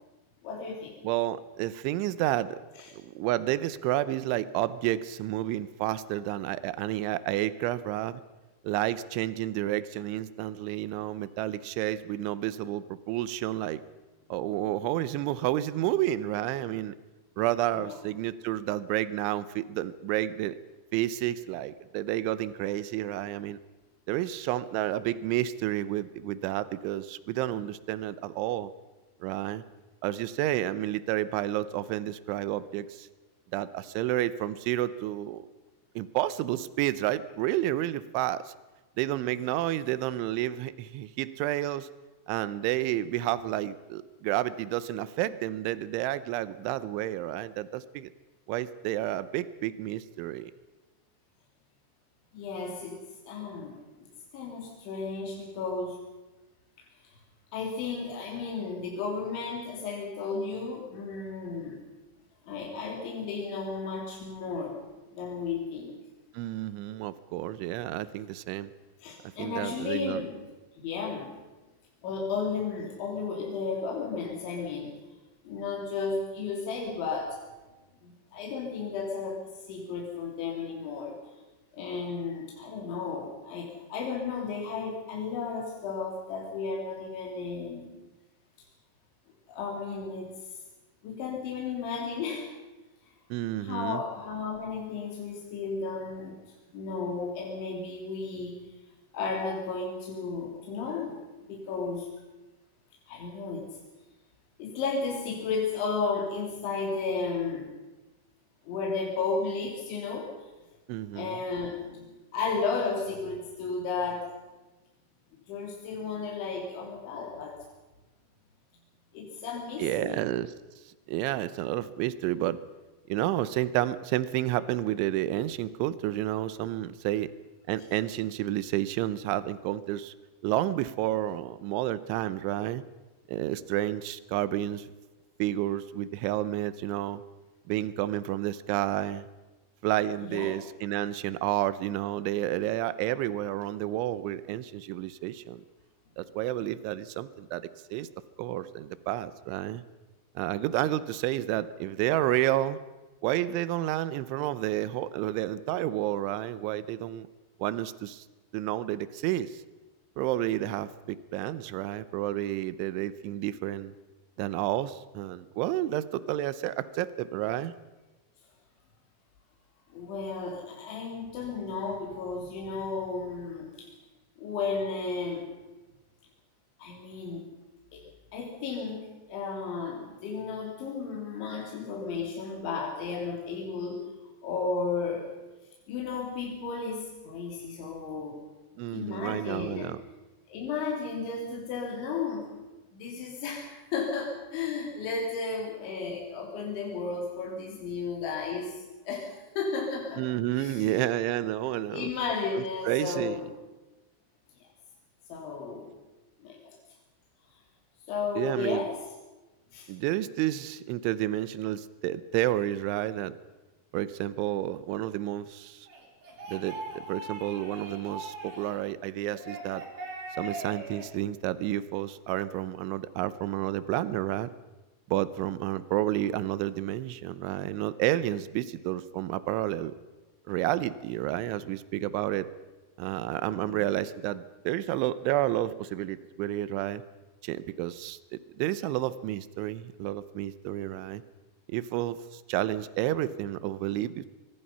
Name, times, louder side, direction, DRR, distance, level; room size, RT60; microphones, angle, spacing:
voice 1, 0.4-1.0 2.8-2.9 17.8-18.0 52.3-54.1 54.3-56.0 56.8-57.1 57.5-61.8 62.4-64.8 65.1-66.0 69.0-70.5 70.8-71.4 72.0-75.0 75.5-77.4 78.0-81.2 81.7-88.0 89.5-90.5 91.0-92.5 93.0-93.1 93.6-96.4 96.7-98.6 99.1-101.2 101.5-102.1 103.1-103.8 104.6-107.7 108.6-110.3 111.1-114.4 115.5-117.6 119.1-120.2 140.3-140.6 169.9-173.9 174.4-175.5 176.8-177.5 177.9-184.1 184.4-185.3 185.9-188.4 188.9-189.9 190.5-192.5 192.9-200.2 200.6-201.0 201.9-203.5 205.3-205.9 206.4-206.6 208.1-209.0 209.7-209.9 233.5-233.8, left 4 dB, 75° left, -2 dB, 5.4 m, -34 dB
voice 2, 1.0-2.6 3.0-8.2 8.6-13.8 14.3-16.9 17.4-20.6 20.9-23.6 24.1-28.7 29.2-29.6 30.0-33.1 33.5-35.5 36.0-38.5 39.0-41.9 42.3-48.1 48.5-50.5 66.3-68.7 69.4-70.2 93.3-94.0 110.9-111.4 119.8-120.5 121.1-122.6 123.1-127.3 127.7-130.1 130.4-132.8 133.3-134.9 135.4-137.2 137.7-139.3 139.8-145.6 146.2-148.1 148.4-149.8 150.4-152.8 153.2-157.3 157.6-158.3 158.5-159.6 160.2-163.9 164.4-167.7 188.8-190.0 200.2-202.1 202.5-203.4 208.4-208.8 209.9-213.3 213.9-215.9 216.5-219.8 220.4-224.5 225.1-229.9 230.5-232.5 233.0-237.0 237.4-241.2 241.7-244.3, right 14 dB, 85° right, 16 dB, 3.2 m, -30 dB
sound 1, 215.9-218.8 219.3-221.1, right 3 dB, 45° right, 4.8 m, -40 dB
24.5 x 22.5 x 5.6 m, 1.1 s
omnidirectional pair, 5.4 m